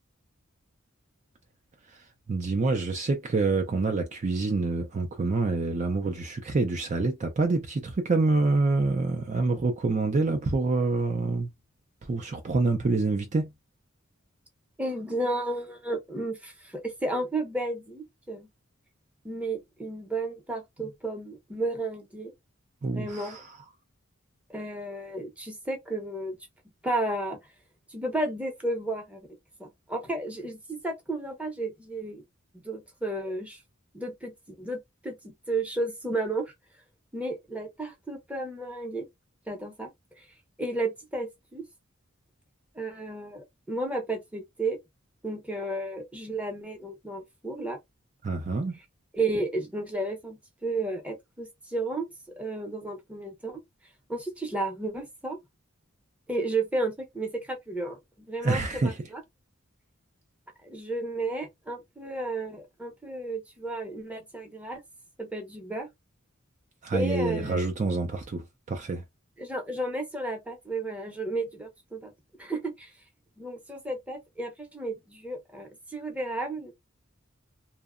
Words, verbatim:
Dis-moi, je sais que qu'on a la cuisine en commun et l'amour du sucré et du salé. T'as pas des petits trucs à me, à me recommander là pour, euh, pour surprendre un peu les invités? Eh bien, pff, c'est un peu basique, mais une bonne tarte aux pommes meringuée, vraiment. Ouf. Euh, tu sais que tu peux pas, tu peux pas te décevoir avec ça. Après, j'ai- si ça te convient pas, j'ai j'ai d'autres euh, ch- d'autres petits, d'autres petites euh, choses sous ma manche. Mais la tarte aux pommes meringuée, j'adore ça. Et la petite astuce. Euh, moi, ma pâte feuilletée, donc euh, je la mets donc dans le four là, Ah, ah. et donc je la laisse un petit peu euh, être croustillante euh, dans un premier temps. Ensuite, je la ressors et je fais un truc, mais c'est crapuleux, hein. Vraiment, prépare-toi. Je mets un peu, euh, un peu, tu vois, une matière grasse, ça peut être du beurre, Aïe, et aïe, aïe, euh, rajoutons-en partout. Parfait. j'en j'en mets sur la pâte. Oui, voilà, je mets du beurre tout le temps partout. Donc sur cette pâte, et après je mets du euh, sirop d'érable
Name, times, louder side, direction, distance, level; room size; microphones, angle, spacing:
voice 1, 1.9-11.5 12.0-13.5 22.8-23.4 48.2-48.8 58.4-59.0 66.8-69.0, right 3 dB, 35° right, 0.4 m, -27 dB
voice 2, 14.8-18.5 19.2-22.3 22.9-23.4 24.5-26.4 26.8-27.4 27.9-29.2 29.6-32.2 32.5-33.6 33.9-36.5 37.1-39.1 39.5-39.9 40.2-40.3 40.6-41.6 42.8-44.8 45.2-47.8 49.1-53.6 54.1-55.4 56.3-58.0 58.3-59.2 60.6-64.8 65.2-65.9 66.9-67.6 69.4-72.1 72.4-72.9 73.4-76.7, right 2 dB, 5° right, 0.7 m, -33 dB
2.7 x 2.1 x 2.4 m
head